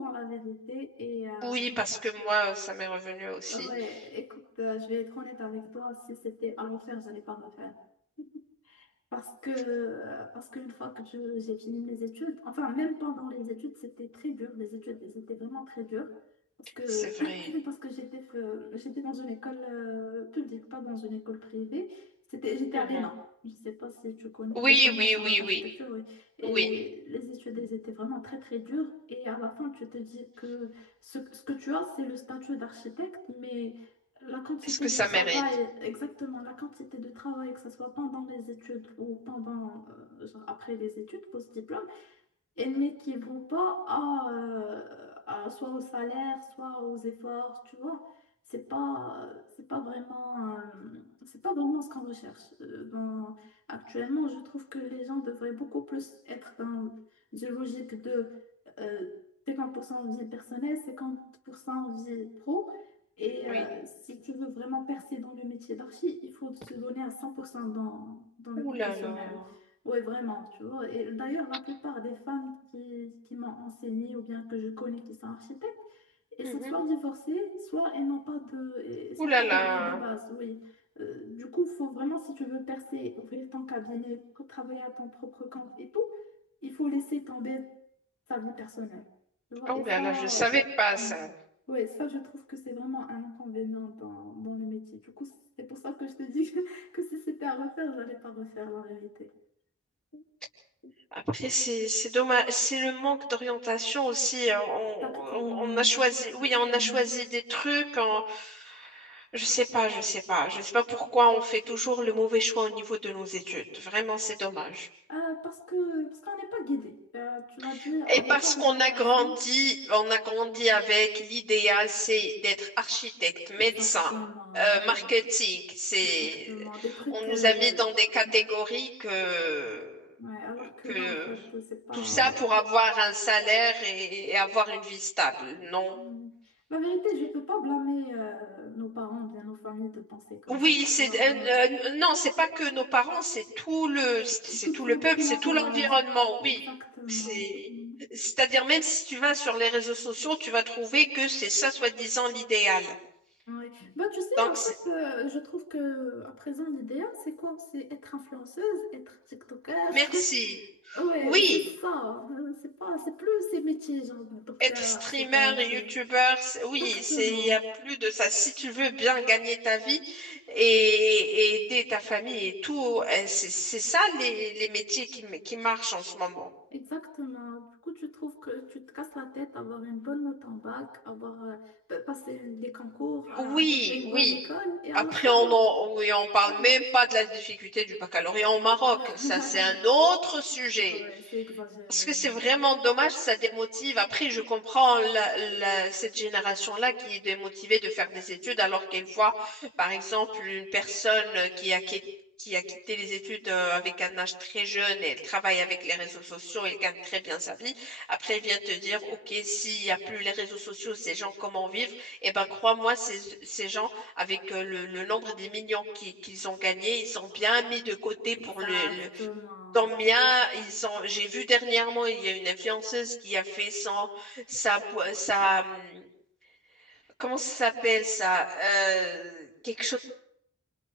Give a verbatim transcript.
la vérité et heu Oui, parce que moi, ça m'est revenu aussi. ouais, écoute, heu, je vais être honnête avec toi, si c'était à refaire, j'allais pas refaire. Parce que, heu, parce qu'une fois que je j'ai fini mes études, enfin même pendant les études, c'était très dur, les études, elles étaient vraiment très dures parce C'est que vrai. parce que j'étais f j'étais dans une école, heu, publique, pas dans une école privée. C'était j'étais à Mmh. l'E N A. Je sais pas si tu connais Oui, l'école oui, nationale oui, oui. d'architecture, oui, Oui. et les études, elles étaient vraiment très, très dures et à la fin, tu te dis que ce q ce que tu as, c'est le statut d'architecte, mais la Est-ce quantité que de ça mérite? travail exactement, la quantité de travail, que ça soit pendant les études ou pendant, heu, genre après les études, post-diplôme, elles n'équivaut pas à, heu, à soit au salaire, soit aux efforts, tu vois? C'est pas, heu, c'est pas vraiment, hem, c'est pas vraiment ce qu'on recherche, heu, dans actuellement, je trouve que les gens devraient beaucoup plus être dans une logique de, heu, cinquante pour cent vie personnelle, cinquante pour cent vie pro et Oui. heu, si tu veux vraiment percer dans le métier d'archi, il faut se donner à cent pour cent dans dans le Ouh là professionnel. là. Ouais, vraiment, tu vois? Et d'ailleurs, la plupart des femmes qui qui m'ont enseignée ou bien que je connais qui sont architectes, elles sont Mmh mh. soit divorcées, soit elles n'ont pas de elles Ouh sont là pas mariées de là. base, oui. Heu, du coup, faut vraiment si tu veux percer, ouvrir ton cabinet, co travailler à ton propre compte et tout, il faut laisser tomber sa vie personnelle, tu vois? Et Oh là là, je ça savais pas ouais, ça. ouais, ça, je trouve que c'est vraiment un inconvénient dans dans le métier. Du coup, c'est pour ça que je te dis que que si c'était à refaire, j'allais pas refaire, la vérité. Après c'est c'est domma c'est le manque d'orientation aussi, heu, on on on a Exactement. choisi oui, on a choisi des trucs en je sais pas, je sais pas, je sais pas pourquoi on fait toujours le mauvais choix au niveau de nos études. Vraiment, c'est dommage. Heu, parce que parce qu'on n'est pas guidé. Heu, tu l'as dit, Et il y a pas parce qu'on a d'information. grandi on a grandi avec l'idéal, c'est d'être architecte, médecin, heu, Exactement, marketing, c'est exactement. Des on trucs, nous a mis dans heu des catégories que ouais, alors que non, en que fait, c'est tout ça pas pour avoir un salaire et et avoir une vie stable. Non. mmh, la vérité, je peux pas blâmer, heu, nos parents, bien nos familles de penser comme ça, Oui, tu c'est d vois? heu, Ouais. n non, c'est pas que nos parents, c'est tout le c c'est Toute tout le peuple, c'est tout population, ouais, l'environnement, oui. exactement. C'est Mmh. c'est-à-dire même si tu vas sur les réseaux sociaux, tu vas trouver que c'est ça soi-disant l'idéal. Ouais. Bah, tu sais, Donc en c'est fait, heu, je trouve qu'à présent, l'idéal, c'est quoi? C'est être influenceuse, être tiktoker. Merci. Ouais, c'est Oui, ça, heu, c'est pas c'est plus ces métiers, genre être docteur, streamer et architecte, heu youtubeur, c'est oui, c'est il y a exactement. plus de ça. Si tu veux bien gagner ta vie et et aider ta famille et tout, heu, c'est c'est ça les les métiers qui m qui marchent en ce moment. Exactement. Du coup, tu trouves que tu te casses la tête, avoir une bonne note en bac, avoir, heu, p passer des concours, à intégrer Oui, une bonne oui. école et à la Après on fin en oui, on parle même pas de la difficulté du baccalauréat au Maroc. Ça, c'est un autre sujet. ouais, c'est Parce que exagéré. c'est vraiment dommage, ça démotive. Après, je comprends la la cette génération-là qui est démotivée de faire des études alors qu'elle voit, par exemple, une personne qui a quitté qui a quitté les études, heu, avec un âge très jeune et elle travaille avec les réseaux sociaux, elle gagne très bien sa vie. Après, elle vient te dire: «OK, s'il y a plus les réseaux sociaux, ces gens comment vivre?» Eh ben, crois-moi, ces ces gens avec, heu, le le nombre des millions qui qu'ils ont gagnés, ils ont bien mis de côté pour le le Exactement. Combien ils ont j'ai vu dernièrement, il y a une influenceuse qui a fait son sa boi sa, mmh, comment ça s'appelle ça? Heu, quelque chose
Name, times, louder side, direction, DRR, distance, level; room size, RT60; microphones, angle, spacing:
voice 1, 0.0-1.8 3.5-7.8 8.2-8.9 9.1-16.1 16.8-22.0 22.3-23.2 23.4-33.9 34.2-42.1 42.6-48.0 48.5-57.0 57.3-58.3 58.7-59.1 59.5-62.8 63.2-69.4 69.8-75.8 76.3-80.6 81.0-86.2 86.6-87.7 88.3-89.1 89.5-90.5 91.0-91.2 91.7-95.3 95.6-99.3 100.1-100.2 100.8-100.9 105.0-106.0 106.7-107.0 115.1-119.4 123.6-125.1 126.0-127.8 128.3-128.4 130.2-132.4 135.9-136.4 136.7-140.6 141.0-141.5 144.4-145.9 146.4-148.1 153.5-160.3 160.9-165.9 166.8-167.6 176.7-181.6 181.9-185.5 186.6-186.7 188.9-189.8 190.9-192.4 218.4-219.8, left 3 dB, 75° left, 2 dB, 2.3 m, -35 dB
voice 2, 1.4-3.7 17.0-17.5 22.7-23.0 24.5-25.6 26.5-26.7 34.7-35.4 63.5-63.6 68.6-69.5 76.4-76.7 79.2-80.0 89.7-91.3 101.3-114.9 117.8-124.1 124.5-126.8 127.1-130.1 130.6-131.5 131.9-136.0 140.5-146.6 147.1-147.7 148.1-153.0 154.4-154.5 159.9-160.5 160.9-161.6 164.6-176.5 183.4-184.4 184.9-191.0 191.9-202.0 202.4-202.6 202.9-219.2 219.7-226.1 227.2-230.0, right 1 dB, 5° left, -4 dB, 4.2 m, -27 dB
28.5 x 27.5 x 3.4 m, 0.67 s
head